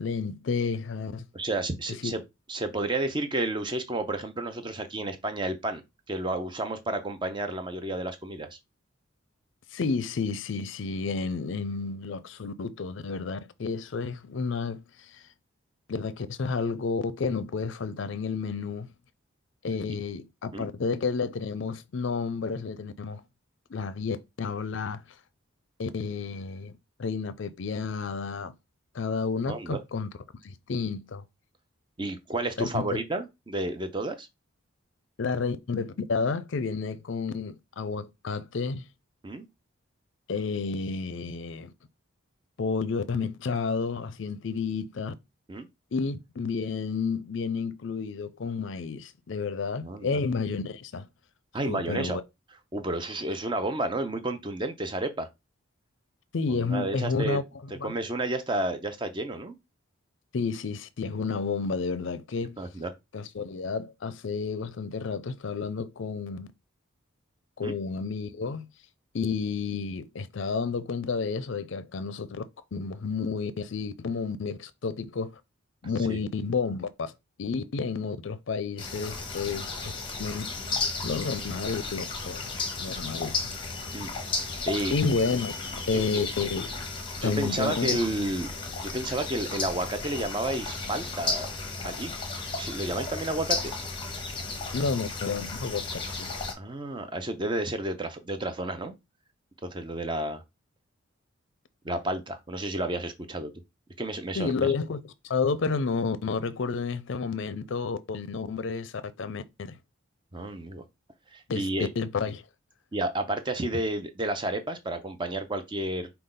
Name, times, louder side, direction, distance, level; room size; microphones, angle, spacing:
voice 1, 0.0-1.2 2.0-2.1 9.7-14.8 15.1-15.2 15.9-18.9 19.6-23.2 23.7-25.0 25.8-26.7 27.0-28.5 28.9-30.1 30.4-31.2 32.6-32.8 35.2-38.8 40.3-41.7 42.6-45.1 45.9-51.1 51.7-52.2 56.3-57.9 60.3-62.6 63.1-66.5 67.6-68.7 69.1-72.4 72.7-75.4 75.8-77.1 77.4-79.7 80.2-80.5 81.0-82.5 82.8-83.4 84.9-85.5 85.9-86.7 87.2-87.9 94.7-96.3 104.3-109.8 111.5-111.7 112.0-112.4, left 4 dB, 65° left, 0.5 m, -31 dB
voice 2, 1.3-2.2 2.5-5.8 6.1-8.6 20.5-20.7 29.5-29.8 32.0-34.3 39.2-39.5 45.5-45.7 49.8-50.2 51.5-52.2 52.7-55.3 56.5-57.4 57.8-59.6 62.6-62.9 67.6-67.7 76.0-76.2 83.9-84.1 84.7-84.9 85.9-86.0 87.2-88.5 88.8-91.5 91.8-92.1 92.6-93.7 96.6-99.0 99.6-100.4 101.8-103.5 104.0-104.7 110.3-110.8 111.3-111.9 112.9-116.1, right 1 dB, 20° right, 0.6 m, -31 dB
sound 1, 78.8-96.5, left 3 dB, 25° left, 0.8 m, -34 dB
5.0 x 2.3 x 3.8 m
head